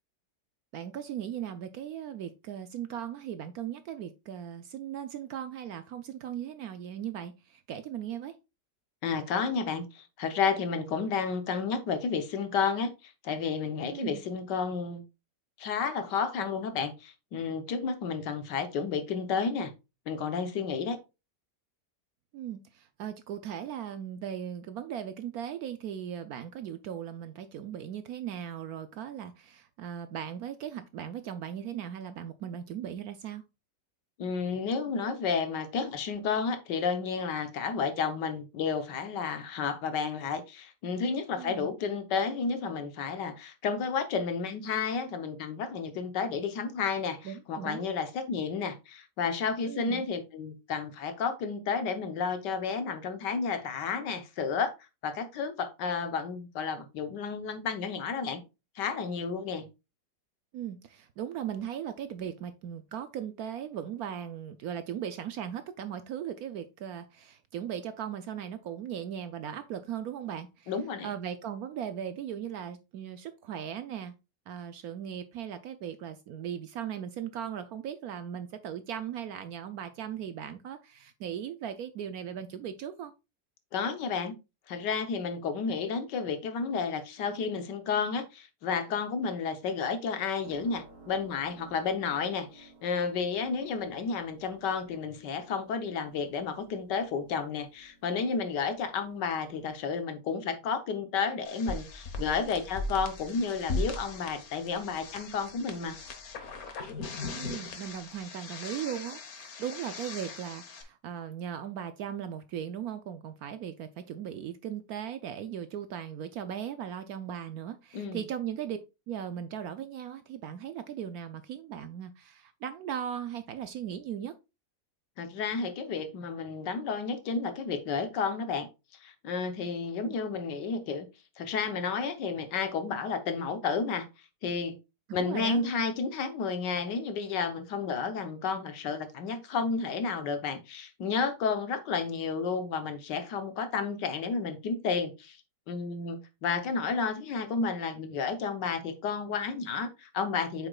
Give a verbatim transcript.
Bạn có suy nghĩ gì nào về cái, ơ, việc, ờ, sinh con á, thì bạn cân nhắc cái việc, ờ, sinh nên sinh con hay là không sinh con như thế nào vậy như vậy? Kể cho mình nghe với. À, có nha bạn. Thật ra thì mình cũng đang cân nhắc về cái việc sinh con á, tại vì mình nghĩ cái việc Ừm, sinh con khá là khó khăn luôn đó bạn. Ừm, trước mắt là mình cần phải chuẩn bị kinh tế nè, mình còn đang suy nghĩ đấy. ừm, ờ, cụ thể là về cái vấn đề về kinh tế đi thì, ờ, bạn có dự trù là mình phải chuẩn bị như thế nào? Rồi có là, ờ, bạn với kế hoạch bạn với chồng bạn như thế nào hay là bạn một mình bạn chuẩn bị hay ra sao? Ừm, nếu nói về mà kế hoạch sinh con á, thì đương nhiên là cả vợ chồng mình đều phải là họp và bàn lại. Ừm, thứ nhất là phải Ừm, đủ kinh tế, thứ nhất là mình phải là trong cái quá trình mình mang thai á, thì mình cần rất là nhiều kinh tế để đi khám thai nè, đúng, hoặc là đúng. như là xét nghiệm nè. Và sau khi sinh á, Ừm, thì mình cần phải có kinh tế để mình lo cho bé nằm trong tháng như là tã nè, sữa và các thứ vật, ờ, vận gọi là, vật dụng lăn lăn tăn nhỏ nhỏ đó bạn, khá là nhiều luôn nè. ừm, đúng rồi, mình thấy là cái việc mà, có kinh tế vững vàng, gọi là, chuẩn bị sẵn sàng hết tất cả mọi thứ thì cái việc, ờ, chuẩn bị cho con mình sau này nó cũng nhẹ nhàng và đỡ áp lực hơn, đúng hông bạn? Đúng rồi nè. Ờ, vậy còn vấn đề về ví dụ như là, ờ, sức khỏe nè, ờ, sự nghiệp hay là cái việc là s vì sau này mình sinh con rồi không biết là mình sẽ tự chăm hay là nhờ ông bà chăm thì bạn có nghĩ về cái điều này, vậy bạn chuẩn bị trước hông? Có nha bạn. Thật ra thì mình cũng nghĩ đến cái việc cái vấn đề là sau khi mình sinh con á, và con của mình là sẽ gởi cho ai giữ nè, bên ngoại hoặc là bên nội nè. Ờ, vì á, nếu như mình ở nhà mình chăm con thì mình sẽ không có đi làm việc để mà có kinh tế phụ chồng nè. Và nếu như mình gởi cho ông bà thì thật sự là mình cũng phải có kinh tế để mình gởi về cho con cũng như là biếu ông bà, tại vì ông bà chăm con của mình mà. Mình đồng hoàn toàn đồng ý luôn á. Đúng là cái việc là, ờ, nhờ ông bà chăm là một chuyện, đúng hông? Còn còn phải việc là phải chuẩn bị kinh tế để vừa chu toàn vừa cho bé và lo cho ông bà nữa. Thì Ừm. trong những cái điều giờ mình trao đổi với nhau á, thì bạn thấy là cái điều nào mà khiến bạn, à, đắn đo hay phải là suy nghĩ nhiều nhất? Thật ra thì cái việc mà mình đắn đo nhất chính là cái việc gởi con đó bạn. Ờ, thì giống như mình nghĩ là, kiểu, thật ra mà nói á thì mình ai cũng bảo là tình mẫu tử mà, thì Đúng mình rồi đó. mang thai chín tháng mười ngày, nếu như bây giờ mình không gỡ gằn con thật sự là cảm giác không thể nào được bạn. Nhớ con rất là nhiều luôn và mình sẽ không có tâm trạng để mà mình kiếm tiền. Ừm, và cái nỗi lo thứ hai của mình là mình gởi cho ông bà thì con quá nhỏ, ông bà thì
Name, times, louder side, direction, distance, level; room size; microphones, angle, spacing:
voice 1, 0.7-8.3 13.9-14.2 22.3-33.4 41.4-41.7 47.2-47.9 49.6-50.1 60.5-70.7 71.0-74.1 74.5-83.1 107.3-118.8 119.1-124.3 130.0-130.2 135.1-135.6, right 9 dB, 70° right, 1.0 m, -38 dB
voice 2, 9.0-15.0 15.6-19.7 20.1-21.0 34.2-54.7 55.0-58.4 58.8-59.7 70.7-71.1 83.7-84.3 84.7-106.0 117.9-118.2 125.2-128.7 129.0-131.1 131.4-134.1 134.4-134.8 135.1-145.4 145.7-150.7, left 5 dB, 85° left, 1.6 m, -31 dB
sound 1, 90.4-99.8, right 2 dB, 50° right, 3.1 m, -57 dB
sound 2, 101.4-110.8, left 2 dB, 60° left, 1.6 m, -39 dB
8.0 x 5.8 x 2.3 m
omnidirectional pair, 1.8 m